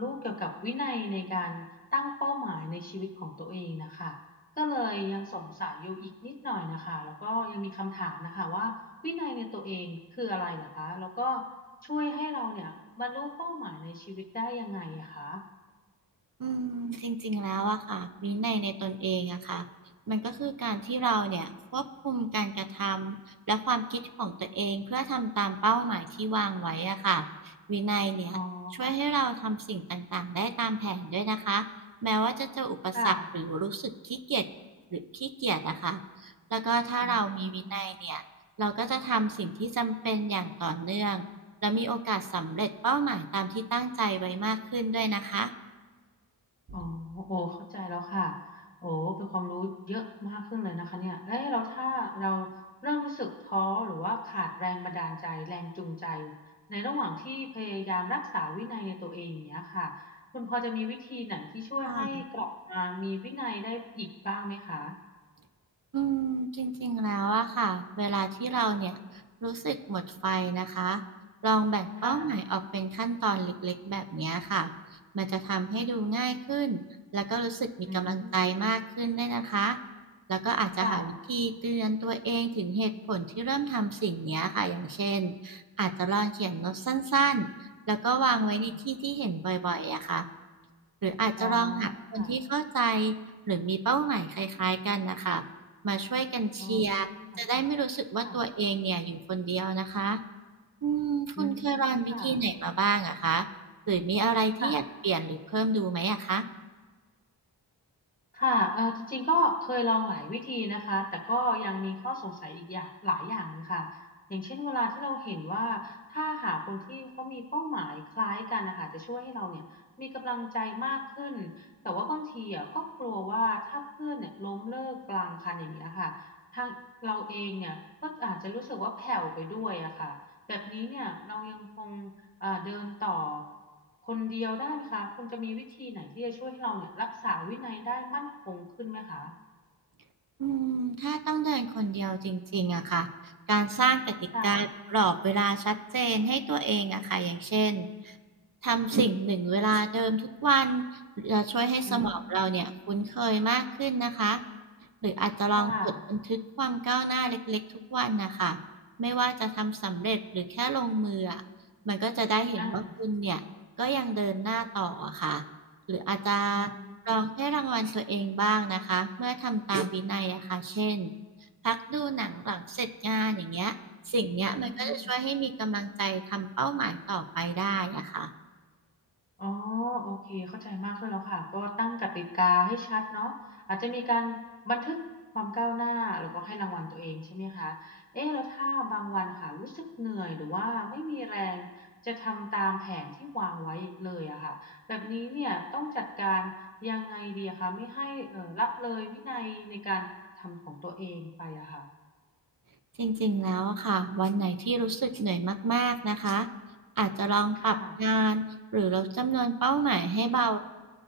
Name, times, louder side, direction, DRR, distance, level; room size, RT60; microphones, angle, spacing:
voice 1, 0.0-1.7 1.9-4.2 4.6-8.7 9.0-11.4 11.9-15.4 28.3-28.9 32.9-33.2 37.0-37.7 46.7-52.5 52.8-56.3 56.7-64.9 72.0-72.3 77.9-78.4 80.8-81.0 88.3-88.5 91.4-92.3 96.6-97.4 98.2-98.4 101.4-101.8 102.1-102.3 104.6-104.7 108.3-114.0 114.3-119.6 120.0-126.7 127.0-130.1 130.5-132.1 132.4-133.4 134.0-139.3 144.3-144.6 151.8-152.6 155.5-155.9 162.6-162.9 166.5-166.8 167.1-167.2 174.4-175.1 179.4-184.4 184.6-185.0 185.3-196.5 196.8-200.0 200.4-201.8 207.6-207.9, left 1 dB, 20° left, 1 dB, 1.3 m, -33 dB
voice 2, 16.4-19.7 20.1-23.2 23.5-28.4 28.7-31.6 32.0-34.5 34.9-38.2 38.6-41.2 41.6-45.5 46.7-46.8 61.9-62.2 65.9-71.0 71.4-74.7 75.1-76.8 77.1-79.8 80.3-87.5 87.9-90.2 91.0-93.1 93.5-95.4 95.8-97.1 97.4-100.2 100.8-103.5 103.9-106.4 140.4-148.2 148.6-154.4 155.0-157.6 157.9-158.6 159.0-161.4 161.8-163.4 163.8-165.4 165.9-166.7 167.1-171.1 171.6-173.7 174.1-178.3 203.0-206.5 207.0-208.4 208.7-210.6, right 4 dB, 45° right, 9 dB, 0.7 m, -29 dB
19.5 x 8.6 x 2.7 m, 1.3 s
wide cardioid pair, 70°, 46 cm